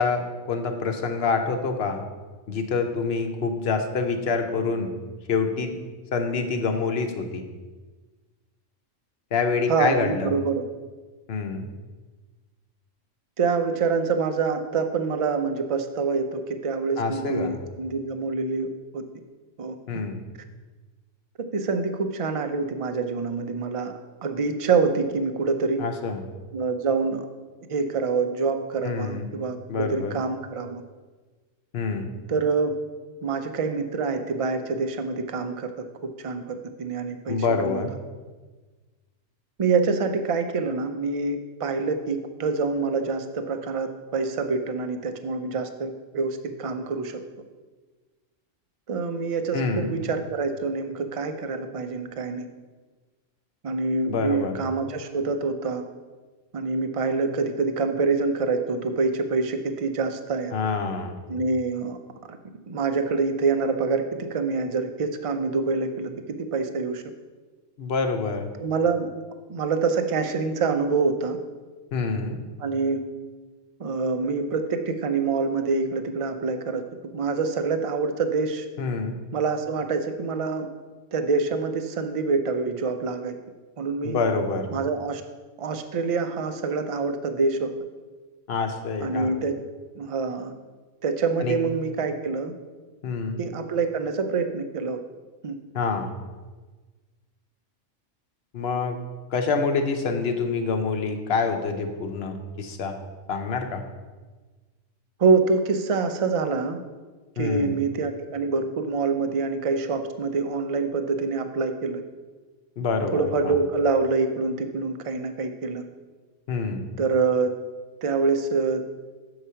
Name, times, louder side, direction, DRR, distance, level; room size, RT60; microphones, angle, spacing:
voice 1, 0.0-2.0 2.5-5.0 5.3-5.7 6.1-7.4 9.3-10.3 11.3-11.7 17.0-17.5 19.9-20.2 25.8-26.2 28.8-29.3 29.7-30.1 31.7-32.1 37.3-37.9 49.5-49.9 54.1-54.6 60.5-61.2 67.8-68.5 71.9-72.4 78.8-79.2 84.0-84.7 88.5-89.3 91.4-91.6 93.0-93.4 95.7-96.1 98.5-99.0 99.3-102.9 103.3-103.8 107.4-107.8 112.8-113.5 116.5-116.9, left 4 dB, 60° left, 6 dB, 0.9 m, -26 dB
voice 2, 9.7-10.6 13.4-18.7 18.9-19.0 19.6-19.8 21.5-23.9 24.2-25.8 26.5-27.3 27.7-30.8 32.3-32.7 33.2-35.7 36.2-37.4 37.6-37.8 39.6-47.2 48.9-52.5 53.6-55.8 56.5-60.5 61.3-62.0 62.7-64.0 64.3-67.0 68.6-69.1 69.5-71.4 72.6-73.0 73.8-76.8 77.1-78.6 79.3-80.7 81.1-83.3 83.8-84.2 84.7-85.2 85.6-87.7 89.0-89.6 90.0-90.5 91.0-92.5 93.4-95.0 95.4-95.6 105.2-106.8 107.4-112.0 113.1-115.8 117.0-117.5 118.0-118.8, right 4 dB, 50° right, 7 dB, 0.4 m, -26 dB
7.4 x 4.8 x 5.6 m, 1.3 s
omnidirectional pair, 1.3 m